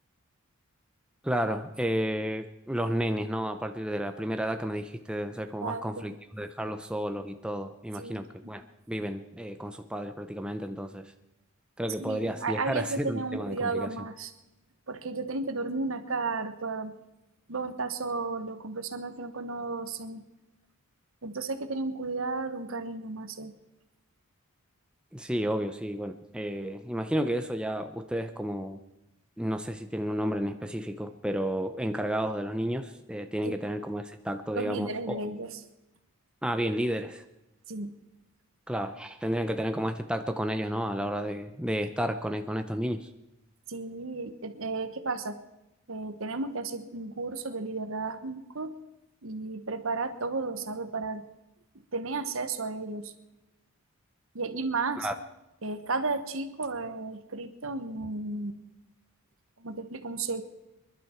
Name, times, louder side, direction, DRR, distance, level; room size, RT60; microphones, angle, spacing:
voice 1, 1.2-11.1 11.8-13.9 25.1-28.8 29.4-35.2 36.4-37.2 38.7-43.1 55.0-55.1, equal, 5° right, 7 dB, 0.6 m, -32 dB
voice 2, 5.6-6.2 8.0-8.2 12.0-14.3 14.9-16.9 17.5-20.2 21.2-23.5 33.4-33.6 34.5-35.6 37.7-37.9 43.7-45.4 45.9-48.8 49.2-51.3 51.9-53.1 54.3-55.1 55.6-58.6 59.6-60.4, right 3 dB, 65° right, 10 dB, 1.2 m, -33 dB
27.0 x 11.5 x 4.5 m, 0.95 s
head